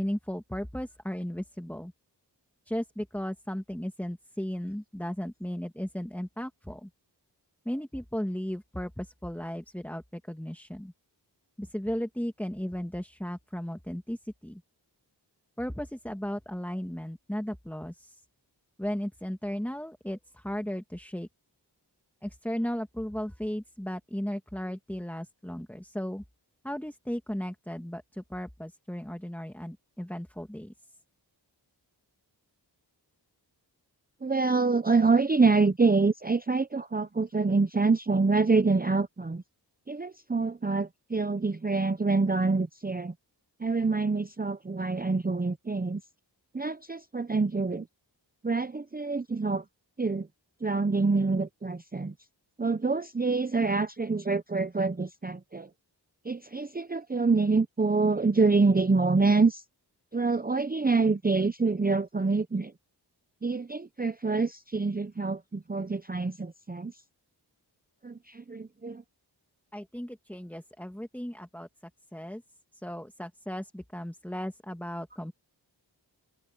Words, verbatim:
meaningful purpose are invisible. Just because something isn't seen doesn't mean it isn't impactful. Many people live purposeful lives without recognition. Visibility can even distract from authenticity. Purpose is about alignment, not applause. When it's internal, it's harder to shake. External approval fades, but inner clarity lasts longer. So, how do you stay connected but to purpose during ordinary and eventful days? Well, on ordinary days, I try to focus on intention rather than outcomes. Even small thoughts feel different when done with care. I remind myself why I'm doing things, not just what I'm doing. Gratitude helps too, grounding me in the present. Well, those days are actually where purpose is tested. It's easy to feel meaningful during big moments. Well, ordinary days reveal commitment. Do you think purpose changes how people define success? I think it changes everything about success. So, success becomes less about com-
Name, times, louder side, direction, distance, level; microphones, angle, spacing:
voice 1, 0.0-1.9 2.7-6.9 7.7-10.9 11.6-14.6 15.6-18.2 18.8-21.3 22.2-26.2 26.6-30.7 69.7-71.7 72.1-72.4 72.7-75.3, equal, 5° left, 1.8 m, -35 dB
voice 2, 34.2-39.4 39.9-43.1 43.6-46.0 46.5-47.9 48.4-49.6 50.0-50.3 50.6-52.1 52.6-55.7 56.2-59.6 60.1-62.7 63.4-66.9 68.0-69.0, right 4 dB, 20° right, 0.7 m, -26 dB
wide cardioid pair, 70°, 43 cm